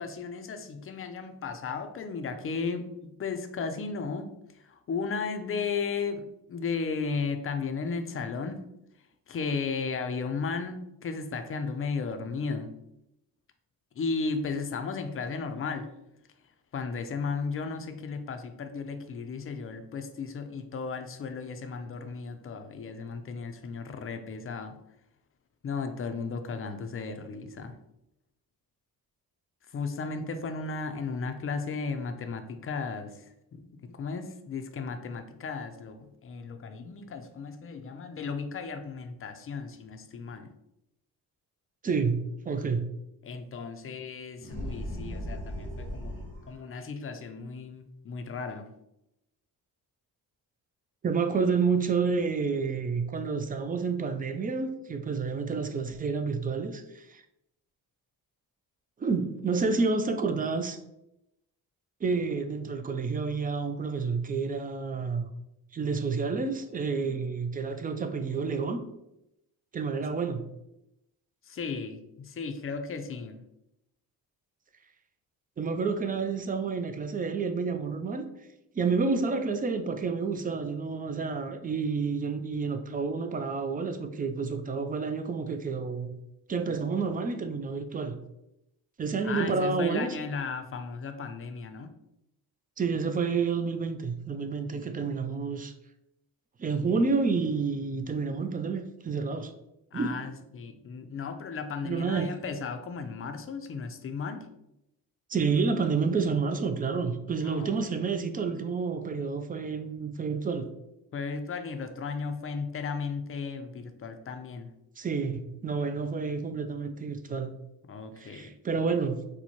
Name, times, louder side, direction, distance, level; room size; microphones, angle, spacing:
voice 1, 0.0-4.3 4.5-8.6 9.3-12.7 14.0-15.9 16.7-24.8 25.6-27.8 29.7-33.2 33.5-40.5 43.2-48.7 71.4-73.4 89.2-91.9 99.9-104.5 107.4-107.9 111.1-114.7 117.9-118.5, left 5 dB, 35° left, 0.5 m, -35 dB
voice 2, 41.8-42.2 42.4-42.9 51.0-57.2 59.0-60.8 62.0-65.3 65.7-68.8 69.7-70.4 75.6-78.3 78.7-86.1 86.5-88.2 89.0-90.1 92.8-95.7 96.6-99.5 99.9-100.1 101.8-102.3 105.3-110.7 115.0-117.5 118.2-119.2, right 4 dB, 25° right, 0.3 m, -29 dB
sound 1, 44.4-46.6, equal, 65° right, 1.2 m, -37 dB
4.3 x 2.2 x 2.9 m
cardioid pair, 85°, 38 cm